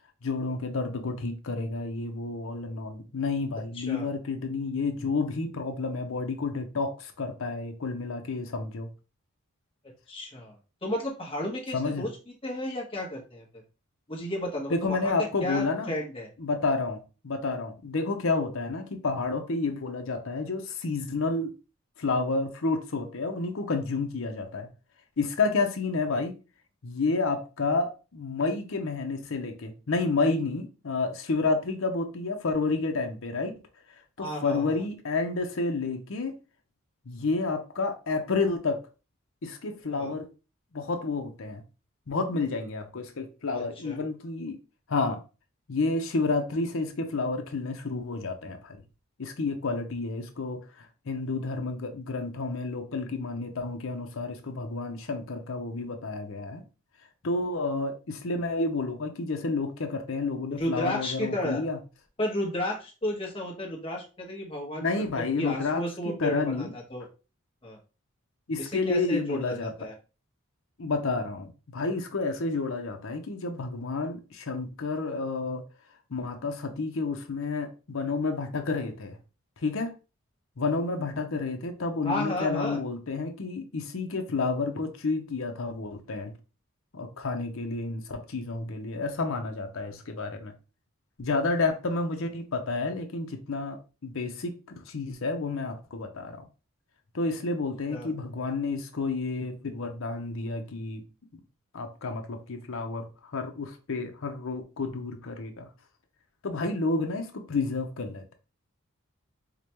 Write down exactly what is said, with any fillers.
जोड़ों के दर्द को ठीक करेगा, ये वो ऑल एंड ऑल नहीं भाई। अच्छा। लीवर किडनी ये जो भी प्रॉब्लम है, बॉडी को डिटॉक्स करता है कुल मिला के, ये समझो। अच्छा, तो मतलब पहाड़ों में क्या समझ रहे हो? सचमुच पीते हैं या क्या करते हैं फिर? मुझे ये बता दो, मतलब देखो मैंने वहाँ का आपको क्या बोला ना, ट्रेंड है? बता रहा हूँ बता रहा हूँ देखो क्या होता है ना कि पहाड़ों पे ये बोला जाता है, जो सीजनल फ्लावर फ्रूट्स होते हैं उन्हीं को कंज्यूम किया जाता है। इसका क्या सीन है भाई, ये आपका मई के महीने से लेके, नहीं मई नहीं, अ, शिवरात्रि कब होती है, फरवरी के टाइम पे, राइट? तो हाँ, हाँ, हाँ। फरवरी एंड से लेके ये आपका अप्रैल तक इसके हाँ, फ्लावर बहुत वो होते हैं, बहुत मिल जाएंगे आपको इसके फ्लावर, अच्छा। इवन कि हाँ, ये शिवरात्रि से इसके फ्लावर खिलने शुरू हो जाते हैं भाई। इसकी ये क्वालिटी है, इसको हिंदू धर्म ग- ग्रंथों में लोकल की मान्यताओं के अनुसार इसको भगवान शंकर का वो भी बताया गया है। तो अ, इसलिए मैं ये बोलूँगा कि जैसे लोग क्या करते हैं, लोगों ने फ्लावर रुद्राक्ष की वगैरह वो कर तरह। लिया। पर रुद्राक्ष तो जैसा होता है, रुद्राक्ष कहते हैं कि भगवान नहीं शंकर भाई, की आंसुओं रुद्राक्ष से की वो पेड़ तरह बना नहीं, था, तो हाँ, इसे इसके लिए कैसे ये बोला जोड़ा जाता जाता है? है, बता रहा हूँ भाई। इसको ऐसे जोड़ा जाता है कि जब भगवान शंकर अ, माता सती के उसमें वनों में भटक रहे थे, ठीक है, वनों में भटक रहे थे, तब हाँ, उन्होंने हाँ, क्या नाम हाँ। बोलते हैं कि इसी के फ्लावर को च्यूई किया था बोलते हैं, और खाने के लिए, इन सब चीज़ों के लिए ऐसा माना जाता है इसके बारे में। ज़्यादा डेप्थ में मुझे नहीं पता है, लेकिन जितना बेसिक चीज़ है वो मैं आपको बता रहा हूँ। तो इसलिए बोलते हैं कि हाँ, भगवान ने इसको ये फिर वरदान दिया कि आपका मतलब कि फ्लावर हर उस पे हर रोग को दूर करेगा। तो भाई लोग ना इसको प्रिजर्व कर लेते हैं।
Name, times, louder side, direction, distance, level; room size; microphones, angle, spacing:
voice 1, 0.2-8.9 11.7-12.0 14.7-15.9 16.4-21.5 22.0-24.7 25.2-26.4 26.8-33.5 34.2-36.4 37.1-38.8 39.4-40.3 40.7-41.6 42.1-44.6 44.9-45.2 45.7-48.8 49.2-56.6 57.2-61.8 64.8-66.7 68.5-69.7 70.8-75.6 76.1-79.2 79.6-79.9 80.6-86.3 86.9-90.5 91.2-96.4 97.1-101.0 101.7-105.7 106.4-108.3, left 3 dB, 70° left, 0.6 m, -30 dB
voice 2, 3.7-4.1 10.1-12.1 12.4-13.4 14.1-15.1 15.4-16.3 34.2-34.8 39.9-40.1 43.5-44.0 60.5-61.6 62.2-67.1 67.6-67.8 68.6-69.9 82.0-82.8 97.9-98.1, left 1 dB, 25° left, 1.0 m, -33 dB
4.8 x 2.2 x 2.9 m
head